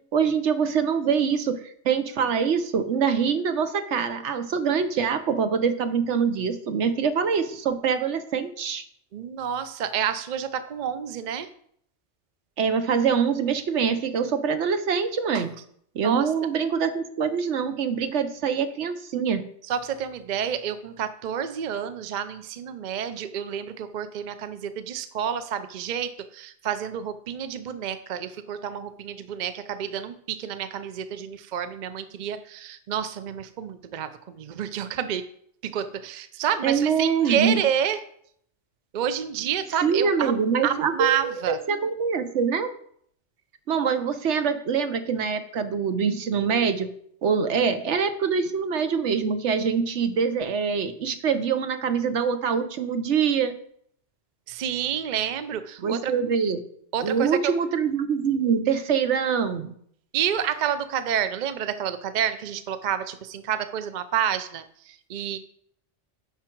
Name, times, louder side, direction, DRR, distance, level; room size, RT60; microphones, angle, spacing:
voice 1, 0.1-1.6 1.8-8.8 12.6-15.5 15.9-19.4 36.6-37.6 39.8-42.7 43.7-46.9 47.2-53.5 55.8-56.6 57.0-59.7, right 6 dB, 70° right, 9 dB, 1.1 m, -24 dB
voice 2, 9.1-11.5 15.3-15.4 16.0-16.3 19.7-35.2 35.6-38.0 38.9-41.6 54.5-56.1 56.9-57.5 60.1-65.4, right 9 dB, 50° right, 11 dB, 0.6 m, -29 dB
11.5 x 4.8 x 4.5 m, 0.65 s
omnidirectional pair, 1.2 m